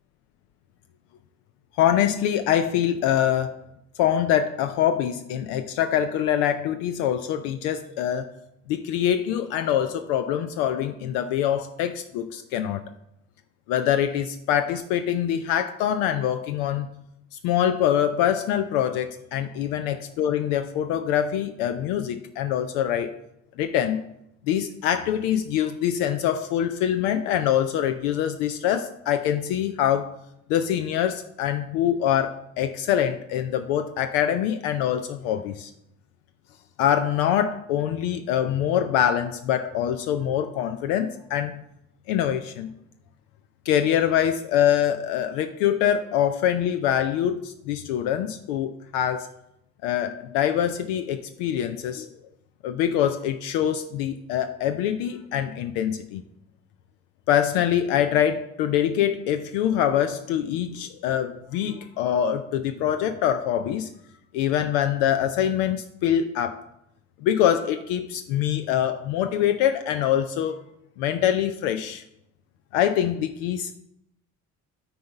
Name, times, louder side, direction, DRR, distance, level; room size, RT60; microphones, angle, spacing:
voice 1, 1.8-3.5 4.0-8.3 8.7-12.8 13.7-17.0 17.3-23.1 23.6-24.1 24.5-30.1 30.5-35.7 36.8-41.6 42.1-42.7 43.7-49.3 49.8-52.1 52.6-56.2 57.3-63.9 64.3-66.6 67.2-70.6 71.0-72.0 72.7-73.8, left 10 dB, 75° left, 9 dB, 0.5 m, -24 dB
9.2 x 4.1 x 4.4 m, 0.82 s
hypercardioid pair, 50°, 41 cm